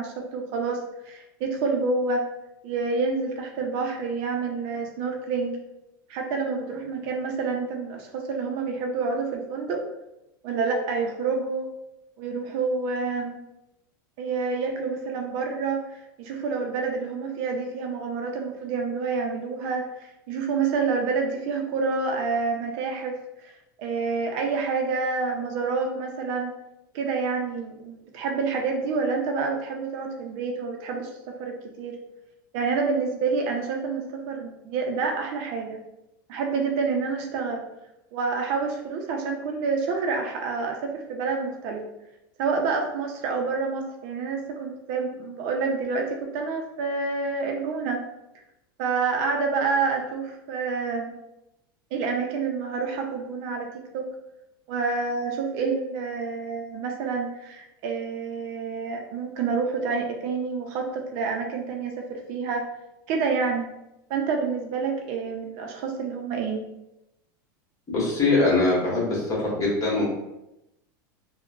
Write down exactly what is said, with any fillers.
الشط وخلاص، يدخل جوه، ي- ينزل تحت البحر يعمل سنوركلينج. حتى لما بتروح مكان مثلا انت من الاشخاص اللي هم بيحبوا يقعدوا في الفندق، ولا لا يخرجوا ويروحوا آه، ي- ياكلوا مثلا بره، يشوفوا لو البلد اللي هم فيها دي فيها مغامرات المفروض يعملوها يعملوها، يشوفوا مثلا لو البلد دي فيها قرى، آه، متاحف، آه، اي حاجة، مزارات مثلا كده يعني. بتحب الحاجات دي ولا انت بقى بتحب تقعد في البيت وما بتحبش السفر الكتير؟ يعني انا بالنسبة لي انا شايفة ان السفر دي- ده احلى حاجة. احب جدا ان انا اشتغل واحوش فلوس عشان كل شهر أح- اسافر في بلد مختلف، سواء بقى في مصر او برا مصر. يعني انا لسه كنت زي ما بقولك دلوقتي كنت انا في الجونة، فقاعدة بقى اشوف آه، ايه الاماكن اللي هروحها في الجونة على تيك توك، واشوف ايه ال- آه، مثلا آه، ممكن اروحه تاني تاني، واخطط لاماكن تانية اسافر فيها كده يعني. فانت بالنسبة لك إيه من الاشخاص اللي هم ايه؟ بصي انا بحب السفر جدا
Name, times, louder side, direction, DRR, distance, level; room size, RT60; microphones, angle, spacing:
voice 1, 0.0-2.3 2.6-5.6 6.1-9.8 10.4-11.7 12.2-13.4 14.2-23.5 23.8-26.5 26.9-32.0 32.5-35.8 36.3-37.6 38.1-41.8 42.4-48.0 48.8-51.1 51.9-53.7 53.9-54.1 54.7-62.6 63.1-63.7 64.1-66.6, right 4 dB, 55° right, 3 dB, 0.5 m, -28 dB
voice 2, 67.9-70.0, left 2 dB, 30° left, -4 dB, 1.3 m, -22 dB
3.6 x 2.1 x 2.3 m, 0.89 s
supercardioid pair, 120°, 11 cm